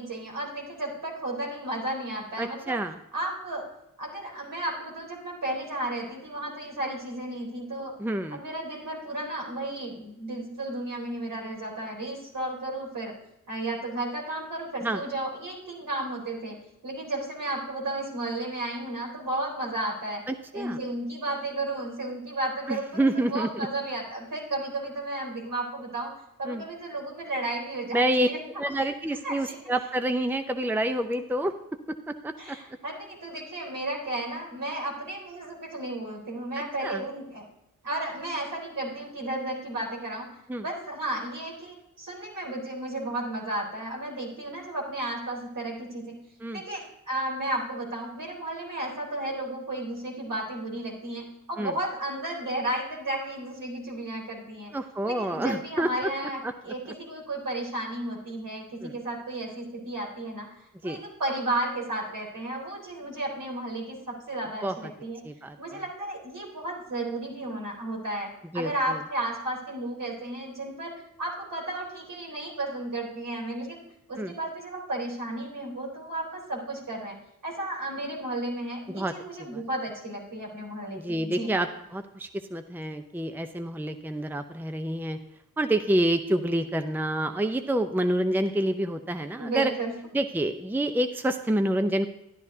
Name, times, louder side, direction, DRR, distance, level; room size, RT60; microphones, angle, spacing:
voice 1, 0.0-2.8 3.1-3.6 4.0-7.9 8.3-13.1 13.5-16.6 16.8-20.2 20.5-26.1 26.4-28.4 28.8-28.9 29.2-29.6 32.4-37.4 37.8-46.2 46.5-54.7 55.0-65.2 65.6-68.3 68.5-73.8 74.1-77.2 77.4-81.5 89.4-89.9, right 1 dB, 70° right, -3 dB, 4.1 m, -33 dB
voice 2, 2.4-3.0 8.0-8.4 14.8-15.0 20.3-20.8 22.7-23.7 26.4-26.6 27.9-28.3 28.6-31.5 31.9-32.6 36.8-37.0 40.5-40.6 46.4-46.6 51.6-51.7 54.7-56.1 56.4-56.5 58.8-58.9 60.8-61.0 64.6-64.7 65.2-65.8 68.5-69.0 74.2-74.3 78.9-79.1 79.5-79.6 80.9-85.2 85.6-89.7 90.1-92.1, right 1 dB, 5° right, 8 dB, 0.7 m, -28 dB
12.0 x 10.5 x 2.8 m, 0.85 s
cardioid pair, 45°, 34 cm